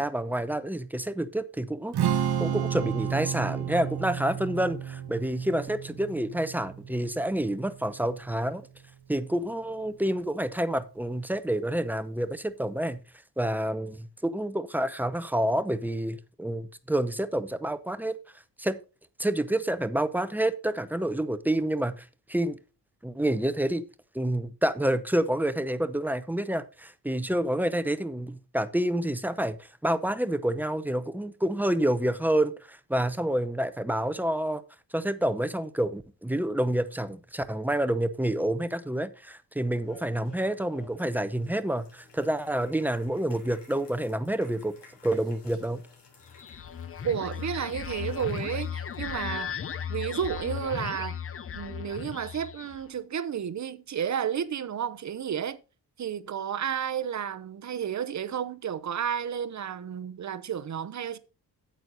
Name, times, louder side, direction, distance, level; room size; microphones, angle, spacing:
voice 1, 0.0-2.0 2.4-8.6 9.1-13.0 13.4-18.2 18.6-18.8 19.2-22.6 23.0-23.8 24.1-34.6 34.9-44.7 45.0-45.8, right 1 dB, 5° right, 0.7 m, -28 dB
Strum, 1.9-8.2, right 9 dB, 65° right, 1.2 m, -32 dB
sound 1, 39.8-49.9, left 3 dB, 90° left, 3.4 m, -55 dB
sound 2, 46.3-52.9, left 8 dB, 35° left, 0.6 m, -36 dB
voice 2, 47.0-49.5 49.9-51.2 51.6-55.6 56.0-61.2, right 8 dB, 40° right, 0.8 m, -32 dB
9.1 x 8.3 x 4.0 m
wide cardioid pair, 135°, 41 cm